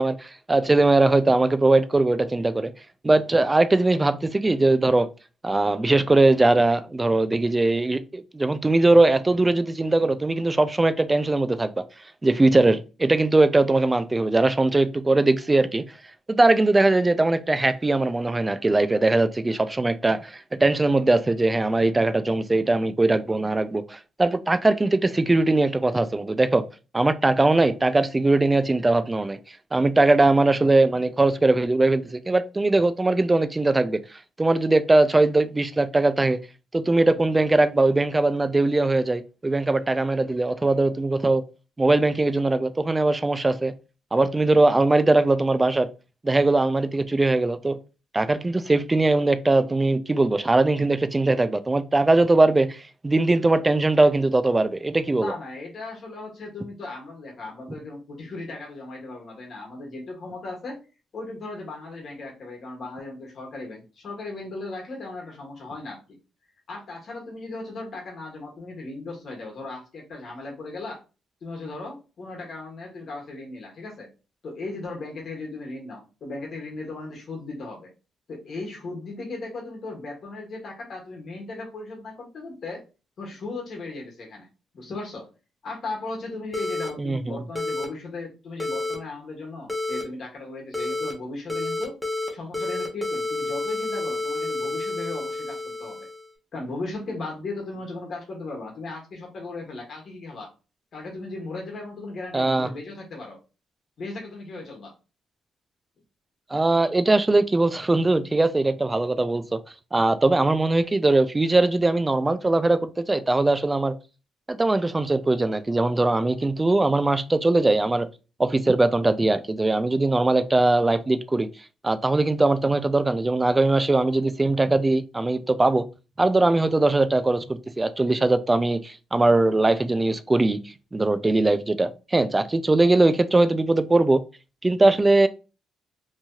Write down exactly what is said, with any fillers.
আমার আহ, ছেলেমেয়েরা হয়তো আমাকে প্রোভাইড করবে ওটা চিন্তা করে। বাট আরেকটা জিনিস ভাবতেছি কি, যে ধরো আহ বিশেষ করে যারা ধরো দেখি যে এই- যেমন তুমি ধরো এত দূরে যদি চিন্তা করো, তুমি কিন্তু সবসময় একটা টেনশনের মধ্যে থাকবা যে ফিউচারের। এটা কিন্তু একটা তোমাকে মানতে হবে, যারা সঞ্চয় একটু করে দেখছি আর কি, তো তারা কিন্তু দেখা যায় যে তেমন একটা হ্যাপি আমার মনে হয় না আর কি লাইফে। দেখা যাচ্ছে কি সবসময় একটা টেনশনের মধ্যে আছে যে হ্যাঁ আমার এই টাকাটা জমছে, এটা আমি কই রাখবো না রাখবো। তারপর টাকার কিন্তু একটা সিকিউরিটি নিয়ে একটা কথা আছে বন্ধু, দেখো আমার টাকাও নাই, টাকার সিকিউরিটি নিয়ে চিন্তা ভাবনাও নাই। আমি টাকাটা আমার আসলে মানে খরচ করে ফেলছি, উড়াই ফেলতেছি। এবার তুমি দেখো তোমার কিন্তু অনেক চিন্তা থাকবে। তোমার যদি একটা ছয় দশ বিশ লাখ টাকা থাকে, তো তুমি এটা কোন ব্যাংকে রাখবা? ওই ব্যাংক আবার না দেউলিয়া হয়ে যায়, ওই ব্যাংক আবার টাকা মেরা দিলে, অথবা ধরো তুমি কোথাও মোবাইল ব্যাংকিং এর জন্য রাখলা, তো ওখানে আবার সমস্যা আছে। আবার তুমি ধরো আলমারিতে রাখলা তোমার বাসার, দেখা গেলো আলমারি থেকে চুরি হয়ে গেল। তো টাকার কিন্তু সেফটি নিয়ে কিন্তু একটা, তুমি কি বলবো, সারাদিন কিন্তু একটা চিন্তায় থাকবা। তোমার টাকা যত বাড়বে, দিন দিন তোমার টেনশনটাও কিন্তু তত বাড়বে। এটা কি না বলো? না, এটা আসলে হচ্ছে তুমি তো, আমরা দেখো আমরা তো এরকম কোটি কোটি টাকা তো জমাইতে পারবো না, তাই না? আমাদের যেটুকু ক্ষমতা আছে ওইটুকু ধরো যে বাংলাদেশ ব্যাংকে রাখতে পারি, কারণ বাংলাদেশের মধ্যে সরকারি ব্যাংক, সরকারি ব্যাংক গুলো রাখলে তেমন একটা সমস্যা হয় না আর কি। আর তাছাড়া তুমি যদি হচ্ছে ধরো টাকা না জমা, তুমি কিন্তু ঋণগ্রস্ত হয়ে যাবে। ধরো আজকে একটা ঝামেলায় পড়ে গেলা, তুমি হচ্ছে ধরো কোনো একটা কারণে তুমি কারো কাছে ঋণ নিলা, ঠিক আছে? তো এই যে ধরো ব্যাংকে থেকে যদি তুমি ঋণ নাও, তো ব্যাংকে থেকে ঋণ নিয়ে তোমার কিন্তু সুদ দিতে হবে। তো এই সুদ দিতে গিয়ে দেখবা তুমি তোমার বেতনের যে টাকাটা তুমি মেইন টাকা পরিশোধ না করতে করতে তোমার সুদ হচ্ছে বেড়ে যেতেছে এখানে, বুঝতে পারছো? আর তারপর হচ্ছে তুমি যে এই যে দেখো হম তুমি হম বর্তমানে যে ভবিষ্যতে তুমি যে বর্তমানে আনন্দের জন্য যে তুমি টাকাটা উড়াইতেছো, এই কিন্তু ভবিষ্যতে কিন্তু সমস্যাটা কিন্তু ক্রিয়েট করবে। তুমি যতই চিন্তা করো, তোমার কিন্তু ভবিষ্যৎ ভেবে অবশ্যই কাজ করতে হবে। কারণ ভবিষ্যৎকে বাদ দিয়ে তো তুমি হচ্ছে কোনো কাজ করতে পারবে না। তুমি আজকে সব টাকা উড়াই ফেললা, কালকে কি খাবা? কালকে তুমি যে মরে যাবে এমন তো কোনো গ্যারান্টি নেই, তুমি তো আহ বেঁচেও থাকতে পারো। বেঁচে থাকলে তুমি কিভাবে চলবা? আহ এটা আসলে কি বলছো বন্ধু, ঠিক আছে, এটা একটা ভালো কথা বলছো। আহ তবে আমার মনে হয় কি, ধরো ফিউচারে যদি আমি নর্মাল চলাফেরা করতে চাই, তাহলে আসলে আমার তেমন একটা সঞ্চয়ের প্রয়োজন নাই আর কি। যেমন ধরো আমি কিন্তু আমার মাসটা চলে যায় আমার অফিসের বেতনটা দিয়ে আর কি। ধরো আমি যদি নর্মাল একটা লাইফ লিড করি, আহ, তাহলে কিন্তু আমার তেমন একটা দরকার নেই। যেমন আগামী মাসেও আমি যদি সেম টাকা দিই, আমি তো পাবো। আর ধরো আমি হয়তো দশ হাজার টাকা খরচ করতেছি, আর চল্লিশ হাজার তো আমি আমার লাইফের জন্য ইউজ করি, ধরো ডেইলি লাইফ যেটা। হ্যাঁ চাকরি চলে গেলে ওই ক্ষেত্রে হয়তো বিপদে পড়বো, কিন্তু আসলে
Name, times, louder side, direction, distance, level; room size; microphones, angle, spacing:
voice 1, 0.0-2.7 3.0-5.1 5.4-11.8 12.2-15.8 16.3-26.7 26.9-29.4 29.7-34.0 34.4-36.4 36.7-41.4 41.8-43.7 44.1-45.9 46.2-47.8 48.1-55.3 87.0-87.4 102.3-102.7 106.5-109.6 109.9-113.9 114.5-118.1 118.4-121.5 121.8-125.9 126.2-130.6 130.9-134.2 134.6-135.3, right 2 dB, 20° right, 0.3 m, -20 dB
voice 2, 55.2-60.8 61.1-66.2 66.7-71.0 71.4-74.1 74.4-77.9 78.3-82.8 83.2-84.5 84.7-85.3 85.6-92.0 92.3-96.1 96.5-100.5 100.9-103.4 104.0-104.9, left 3 dB, 55° left, 1.3 m, -37 dB
sound 1, 86.5-86.9 87.5-87.8 88.6-88.9 89.7-90.0 90.7-91.1 91.5-92.3 92.5-96.3, left 2 dB, 10° left, 0.8 m, -29 dB
3.0 x 2.6 x 2.3 m
cardioid pair, 90°, 0 cm